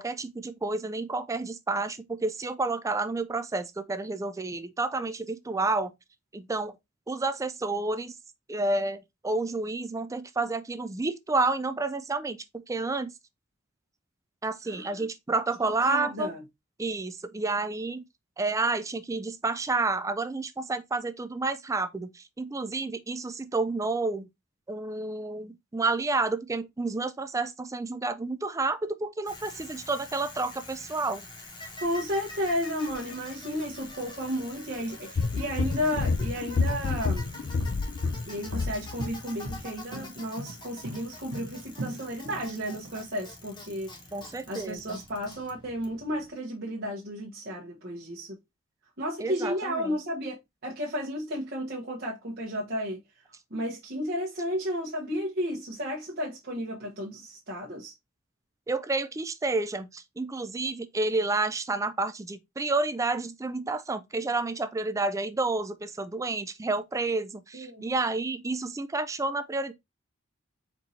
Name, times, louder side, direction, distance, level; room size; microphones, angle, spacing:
voice 1, 0.0-5.9 6.3-6.7 7.1-8.1 8.5-13.1 14.4-16.3 16.8-18.0 18.4-24.3 24.7-31.2 44.1-45.0 49.2-49.9 58.7-69.7, right 3 dB, 15° right, 0.4 m, -30 dB
voice 2, 14.6-15.0 15.6-16.4 31.8-37.3 38.3-43.9 44.5-48.4 49.0-50.4 50.6-53.0 53.5-57.9 67.5-67.9, equal, 50° right, 1.0 m, -33 dB
Bicycle, 29.3-46.3, left 2 dB, 25° left, 1.1 m, -46 dB
sound 1, 35.2-39.2 39.5-39.6, left 4 dB, 55° left, 0.5 m, -29 dB
sound 2, 35.6-35.7 36.4-42.9, right 1 dB, 85° right, 0.9 m, -40 dB
4.5 x 2.7 x 4.2 m
head